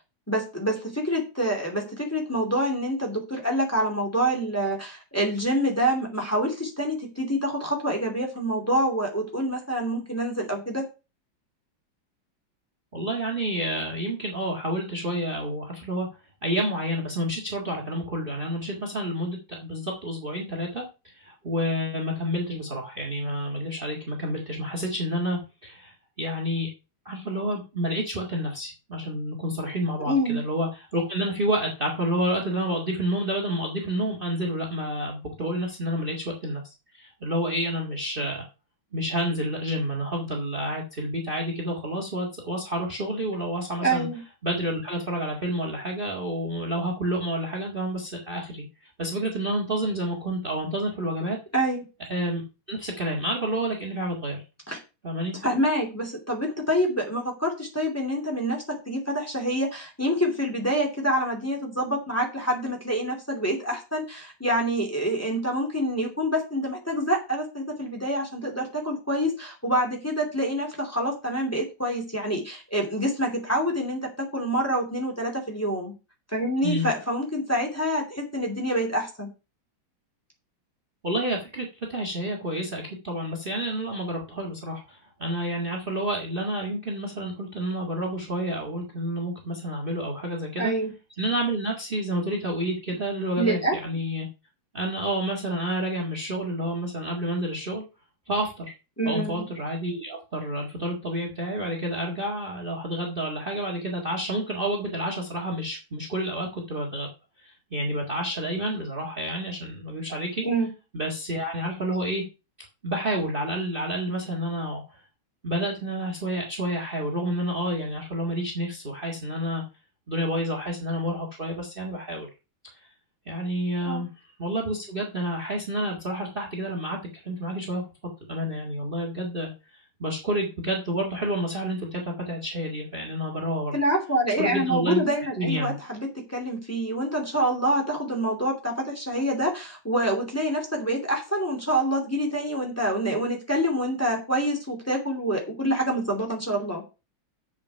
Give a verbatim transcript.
بس بس فكرة بس فكرة موضوع إن أنت الدكتور قال لك على موضوع ال الgym ده م ما حاولتش تاني تبتدي تاخد خطوة إيجابية في الموضوع و وتقول مثلًا ممكن أنزل أو كده؟ والله يعني يمكن آه، حاولت شوية أو عارفة اللي هو أيام معيّنة، بس ما مشيتش برضه على كلامه كلّه، يعني أنا مشيت مثلًا لمدة بالضبط أسبوعين، تلاتة وما كمّلتش بصراحة، يعني ما ما اكدبش عليكِ ما كمّلتش، ما حسيتش إن أنا يعني عارفة اللي هو ما لقيتش وقت لنفسي، عشان نكون صريحين مع بعض كده، إمم. اللي هو رغم إن أنا في وقت عارفة اللي هو الوقت اللي أنا باقضّيه في النوم ده بدل ما أقضّيه في النوم أنزله، لأ ما كنت باقول لنفسي إن أنا ما لقيتش وقت لنفسي، اللي هو إيه أنا مش مش هانزل لأ gym أنا هافضل قاعد في البيت عادي كده وخلاص وأتص واصحى أروح شغلي، ولو هاصحى مثلًا أيوه. بدري والّا حاجة أتفرّج على فيلم والّا حاجة، ولو هاكل لقمة والّا حاجة تمام، بس آخري، بس فكرة إن أنا أنتظم زي ما كنت أو أنتظم في الوجبات أيوه. آمم، نفس الكلام، عارفة اللي هو ولا كإن في حاجة اتغيّرت، فاهماني؟ فاهماك، بس طَب أنت طيب ما فكّرتش طيب إن أنت من نَفْسك تجيب فاتح شهية، يمكن في البداية كده على ما الدنيا تتضبّط معاك لحد ما تلاقي نَفْسك بقيت أحسن، يعني آآ أنت ممكن يكون بس أنت محتاج زَقّة بس كده في البداية عشان تقدر تاكل كويس، وبعد كده تلاقي نَفْسك خلاص تمام بقيت كويس، يعني آآ جسمك اتعوّد إن أنت بتاكل مرّة واتنين وتلاتة في اليوم، فاهمني؟ ف إمم. فممكن ساعتها هتحس إن الدنيا بقت أحسن. والله هي فكرة فاتح الشهية كويسة أكيد طبعًا، بس يعني أنا لأ ما جرّبتهاش بصراحة، أنا يعني عارفة اللي هو اللي أنا يمكن مثلًا قُلت إن أنا أجرّبه شوية أو قُلت إن أنا ممكن مثلًا أعمله أو حاجة زي كده، أيوه. إن أنا أعمل لنفسي زي ما تقولي توقيت كده للوجبات، للأكل. يعني أنا آه، مثلًا أنا راجع من الشغل اللي هو مثلًا قبل ما أنزل الشغل، فأفطر، فاقوم إمم. فاطر عادي أفطر الفطار الطبيعي بتاعي، بعد كده أرجع لو هاتغدى والّا حاجة، بعد كده أتعشى، ممكن آه وجبة العشا الصراحة مش مش كل الأوقات كنت باتغدى، يعني باتعشى دايمًا بصراحة يعني عشان ما اكدبش عليكِ، إمم. بس يعني عارفة اللي هو إيه، باحاول على الأقل على الأقل مثلًا إن أنا بدأت إن أنا شوية شوية أحاول، رغم إن أنا آه، يعني عارفة اللي هو ما ليش نِفْس وحاسس إن أنا الدنيا بايظة وحاسس إن أنا مُرهَق شوية، بس يعني باحاول. يعني آه. والله بُصّي بجد أنا حاسس إن أنا بصراحة ارتحت كده لمّا قعدت اتكلّمت معاكِ شوية وفضفضت بأمانة يعني، والله بجد باشكرِك بجد، وبرضه حلوة النصيحة اللي أنتِ قُلتيها بتاعة فتحة الشاي ديّة، يعني أنا هاجرّبها برضه. العفو على إيه، باشكرِك أنا جدًا والله إن موجودة أنتِ دايمًا سمعتيني أي يعني. وقت حبيت تتكلم فيه، وأنت إن شاء الله هتاخد الموضوع بتاع فاتح الشهية ده و وتلاقي نفْسك بقيت أحسن، وإن شاء الله تيجي لي تاني وأنت ون ونتكلم وأنت كويس وبتاكل و وكل حاجة متضبطة إن شاء الله.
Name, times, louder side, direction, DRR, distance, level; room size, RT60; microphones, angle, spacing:
voice 1, 0.3-10.8 30.0-30.4 43.8-44.2 51.5-51.8 54.7-54.8 55.4-75.9 76.3-79.3 90.6-90.9 93.4-93.7 99.0-99.5 110.4-110.7 123.9-124.0 133.7-146.8, right 1 dB, 5° left, 1 dB, 2.7 m, -26 dB
voice 2, 12.9-16.1 16.4-26.7 27.1-36.6 36.9-38.5 38.9-44.1 44.4-48.6 49.0-51.4 52.1-52.4 52.7-54.4 55.0-55.4 76.6-76.9 81.0-90.7 91.2-94.3 94.7-97.8 98.3-98.7 99.1-107.1 107.4-110.5 110.9-112.2 112.8-115.0 115.4-119.6 120.1-122.3 123.3-124.1 124.4-127.8 128.3-129.5 130.0-133.8 134.4-135.0 135.4-135.8, right 1 dB, 30° right, 3 dB, 1.8 m, -29 dB
7.4 x 7.2 x 5.6 m, 0.29 s
omnidirectional pair, 2.1 m